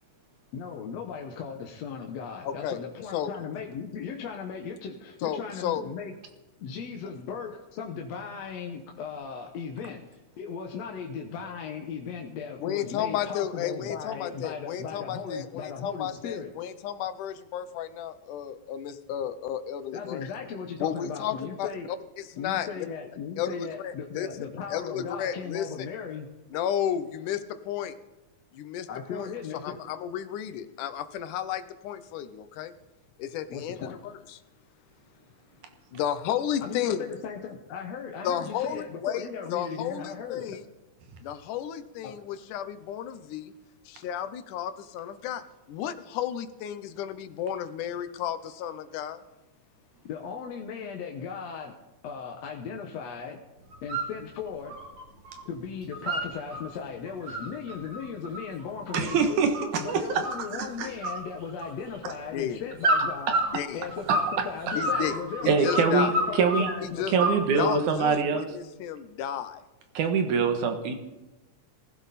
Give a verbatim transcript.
No, nobody was called the Son of God. Okay, that's what the point so, I'm trying to make. You're trying to make. You're, to, so, you're trying to so, make Jesus' birth some divine uh, event. It was not a divine event that we ain't talking about the. Hey, we ain't talking about that. We ain't talking about that. We ain't talking about that. We ain't talking about virgin birth right now, uh, uh, Miss uh, uh, Elder LeGrand. That's exactly what you're talking about. What we talking about? No, it's not. Elder LeGrand, listen. Elder LeGrand, listen. No, you missed the point. You missed the point. So I'm, I'm gonna reread it. I'm, I'm finna highlight the point for you. Okay? It's at the end of the verse. The holy thing, I heard, I the holy, wait, the holy thing, the holy thing which shall be born of thee shall be called the Son of God. What holy thing is going to be born of Mary called the Son of God? The only man that God uh, identified and sent forth to be the prophesied Messiah. There was millions and millions of men born from Israel, but there was only one man that was identified yeah. and sent by God yeah. as the prophesied Messiah. Hey, can we can we can we build with somebody else? Can we build something?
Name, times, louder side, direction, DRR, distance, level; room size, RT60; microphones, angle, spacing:
voice 1, 0.5-6.1 6.6-16.5 19.9-21.9 22.4-26.3 28.9-29.8 33.5-34.0 36.6-40.5 42.0-42.2 50.0-51.7 52.0-53.4 53.8-54.8 55.5-59.4 59.8-63.4 63.7-67.5, left 6 dB, 65° left, 1 dB, 2.1 m, -37 dB
voice 2, 2.4-2.8 3.1-3.3 5.2-5.8 12.6-20.3 20.8-21.7 22.2-22.7 23.4-24.3 24.7-25.7 26.5-27.9 28.5-29.3 29.6-32.7 33.2-34.4 35.9-37.0 38.2-39.2 39.5-40.7 41.2-43.5 43.9-49.2 62.3-62.6 63.5-63.9 64.7-65.1 65.4-66.1 66.8-67.2 67.5-69.6, left 10 dB, 90° left, 12 dB, 2.4 m, -32 dB
sound 1, 53.7-54.1 54.5-55.4 55.7-56.6 57.1-59.8 60.2-60.7 61.0-62.0 62.8-64.3 64.7-66.7 67.2-67.9, right 1 dB, 45° right, 2.9 m, -29 dB
voice 3, 58.9-59.5 59.9-60.0 60.6-60.9 65.5-66.7 67.1-68.5 69.9-70.9, right 5 dB, 80° right, 6 dB, 2.8 m, -24 dB
19.5 x 15.5 x 4.2 m, 1.1 s
omnidirectional pair, 3.5 m